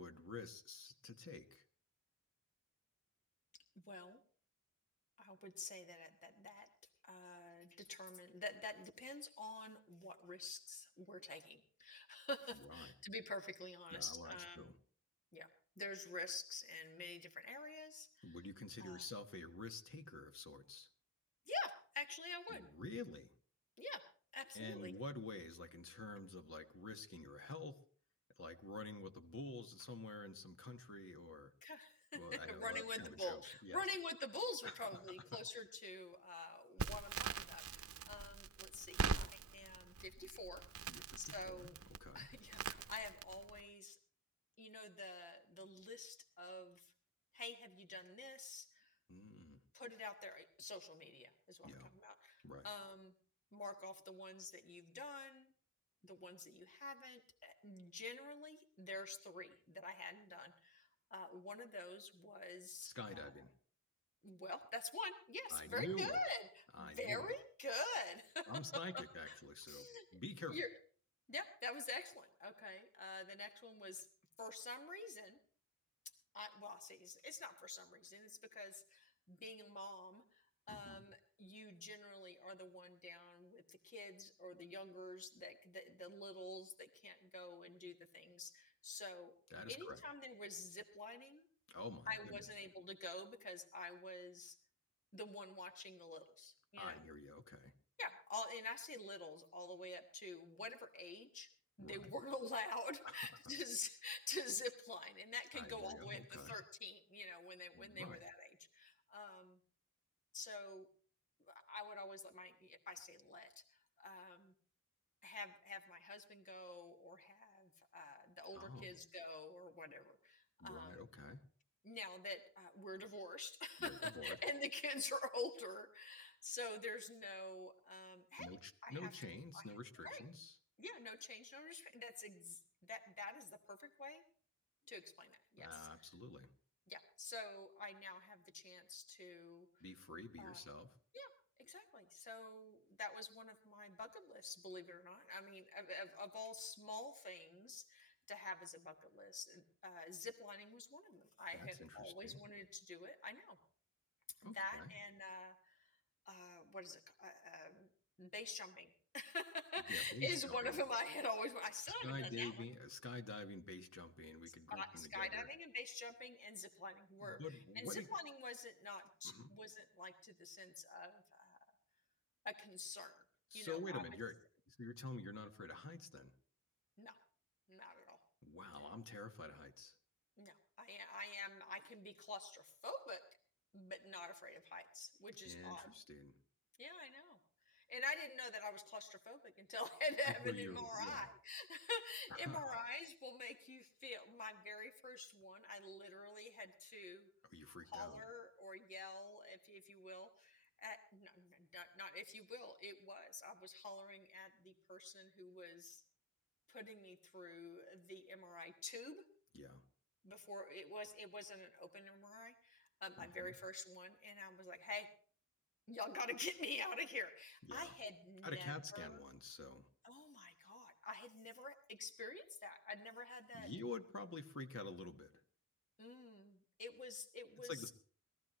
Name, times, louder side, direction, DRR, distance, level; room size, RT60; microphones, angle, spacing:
voice 1, 0.0-1.6 12.6-12.9 13.9-14.7 18.2-20.9 22.5-23.3 24.5-27.8 28.4-31.5 32.1-33.8 34.6-35.0 40.9-41.7 42.0-42.3 49.1-49.6 51.6-51.9 52.4-52.7 62.8-63.5 65.5-66.2 66.8-67.3 68.5-69.9 70.1-70.6 80.7-81.0 89.5-90.0 91.7-92.4 96.8-97.7 101.8-102.1 103.0-103.1 105.5-106.6 107.7-108.2 118.5-118.9 120.6-121.4 123.8-124.4 128.4-130.6 135.6-136.5 139.8-140.9 151.5-152.4 154.4-154.9 159.9-160.8 162.0-165.5 167.2-168.1 169.2-169.5 173.5-174.3 174.7-176.3 178.4-179.9 185.4-186.4 190.2-191.3 192.3-192.8 197.4-198.2 209.5-209.8 213.2-213.5 217.7-217.9 218.4-219.9 223.5-225.3 227.6-227.9, left 3 dB, 60° left, 9 dB, 1.3 m, -50 dB
voice 2, 3.8-4.2 5.2-6.7 7.0-14.7 15.3-15.5 15.8-18.4 18.8-19.0 21.5-22.7 23.8-24.0 24.3-24.9 31.6-41.7 42.1-44.0 44.6-46.9 47.3-48.9 49.7-53.1 53.5-55.5 56.0-63.3 64.2-68.5 69.2-69.4 69.7-70.0 70.5-70.7 71.3-74.1 74.4-75.4 76.3-89.3 89.7-91.4 92.1-94.6 95.1-97.0 98.0-101.5 101.8-108.5 108.7-109.6 110.3-110.9 111.5-113.5 114.0-114.5 115.2-121.0 121.8-128.5 128.8-129.1 129.5-129.7 130.0-130.2 130.8-134.2 134.9-135.7 136.9-139.7 140.4-140.6 141.1-141.3 141.6-153.6 154.4-155.8 156.3-157.9 158.2-162.7 164.7-171.6 172.4-173.2 173.5-174.0 177.0-177.2 177.7-178.2 180.4-183.2 183.7-185.9 186.8-187.4 187.7-197.3 197.9-206.0 206.7-209.2 210.2-215.1 215.9-219.2 220.0-223.7 226.0-227.8, left 3 dB, 35° left, 7 dB, 1.3 m, -48 dB
Crackle, 36.8-43.6, right 4 dB, 70° right, 0.9 m, -43 dB
21.0 x 14.0 x 3.1 m, 0.41 s
head